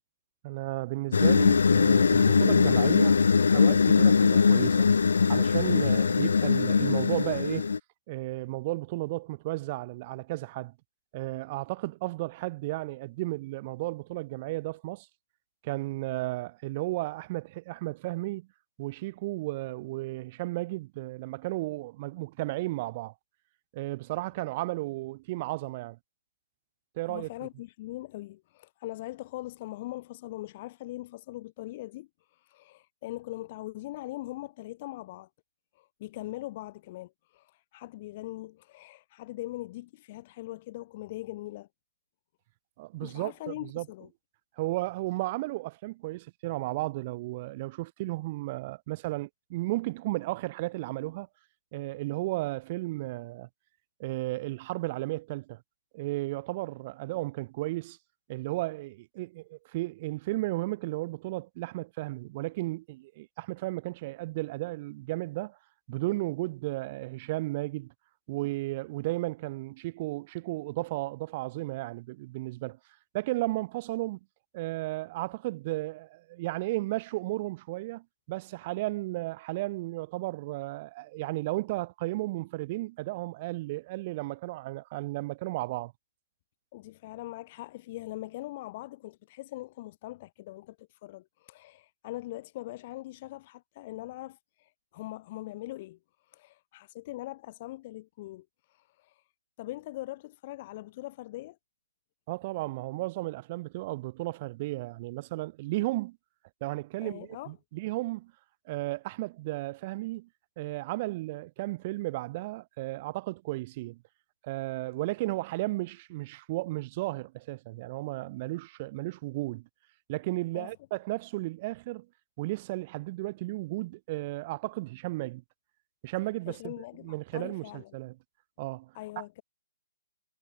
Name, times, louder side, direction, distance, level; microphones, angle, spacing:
voice 1, 0.4-3.2 3.5-4.9 5.3-7.7 8.1-10.7 11.1-15.1 15.6-18.5 18.8-23.1 23.7-26.0 27.0-27.3 42.8-43.9 44.6-51.3 51.7-53.5 54.0-55.6 55.9-58.0 58.3-65.6 65.9-67.9 68.3-72.8 73.1-74.2 74.5-85.9 102.3-106.2 106.6-108.3 108.6-110.3 110.6-114.0 114.4-119.7 120.1-122.1 122.4-125.4 126.0-126.7 127.0-128.2 128.6-129.4, right 19 dB, 30° right, 3.0 m, -34 dB
sound 1, 1.1-7.8, left 5 dB, 60° left, 0.4 m, -21 dB
voice 2, 27.1-35.3 35.7-41.7 43.0-44.1 86.7-96.0 96.2-99.2 99.6-101.6 107.0-107.5 120.5-120.7 126.5-127.9 128.9-129.4, left 17 dB, 30° left, 7.7 m, -41 dB
figure-of-eight pair, 135°, 0 cm